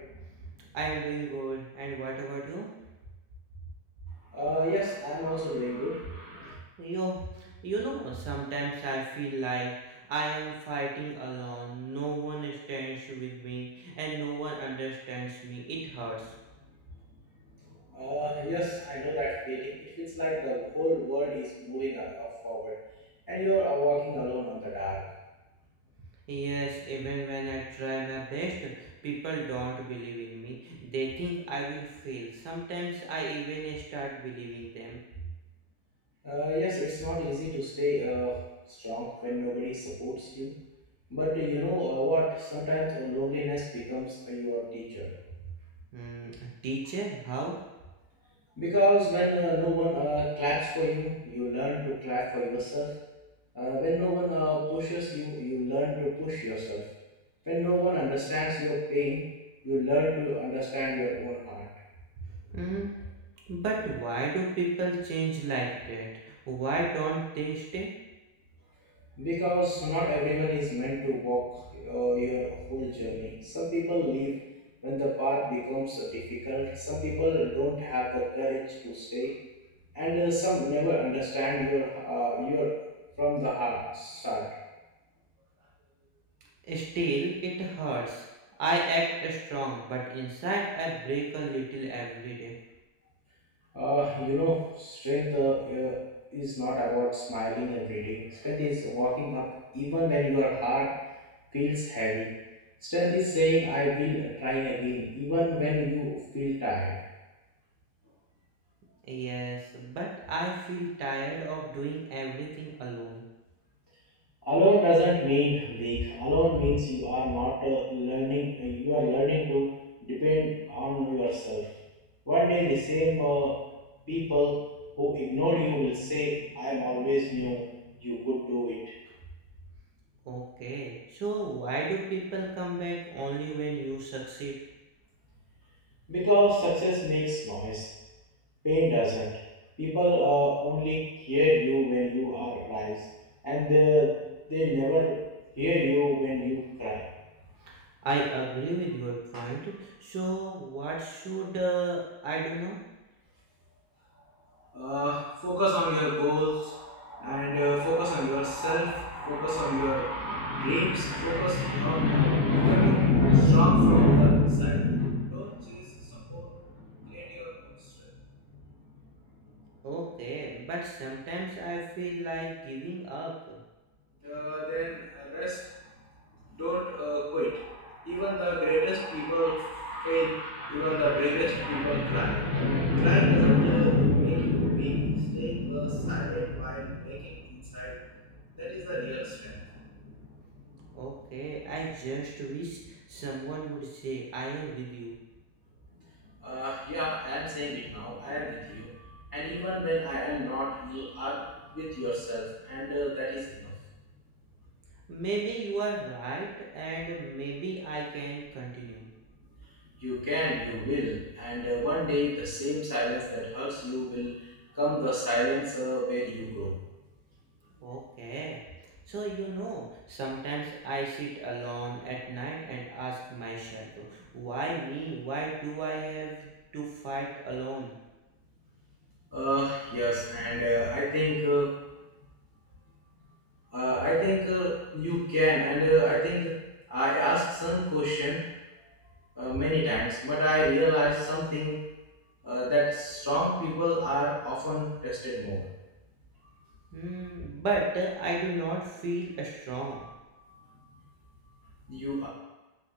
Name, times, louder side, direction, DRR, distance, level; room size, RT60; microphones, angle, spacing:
voice 1, 0.7-2.7 6.8-16.3 26.3-35.0 45.9-46.3 46.6-47.6 62.3-62.9 63.5-67.9 86.7-88.2 88.6-92.5 109.1-113.2 130.3-134.6 147.7-152.8 169.8-173.6 190.9-195.1 205.1-209.1 217.8-218.6 219.1-227.9 246.9-250.0, right 3 dB, 85° right, -1 dB, 1.3 m, -34 dB
voice 2, 4.3-6.5 17.9-19.7 20.0-22.7 23.3-25.0 36.2-38.3 38.8-40.5 41.1-45.1 48.6-52.9 53.5-56.8 57.5-59.2 59.6-61.6 69.2-71.4 71.7-74.3 74.8-78.6 78.8-79.3 79.9-82.7 83.2-84.4 93.7-95.9 96.3-99.4 99.7-100.9 101.5-102.3 102.8-106.9 114.5-119.6 120.0-121.6 122.3-123.5 124.1-124.5 125.0-127.6 128.0-128.8 136.1-137.9 138.6-139.3 139.8-143.0 143.4-144.2 144.5-145.2 145.6-147.0 154.7-166.5 166.7-167.5 168.5-168.6 174.2-175.6 176.6-188.0 188.6-190.1 196.4-198.9 199.3-201.4 201.7-203.7 210.0-214.3 214.7-216.7 229.3-231.7 233.7-236.5 236.9-238.4 239.4-241.7 242.4-245.6 251.9-252.3, equal, 30° left, -8 dB, 0.4 m, -28 dB
3.8 x 2.7 x 2.4 m, 1.1 s
omnidirectional pair, 1.7 m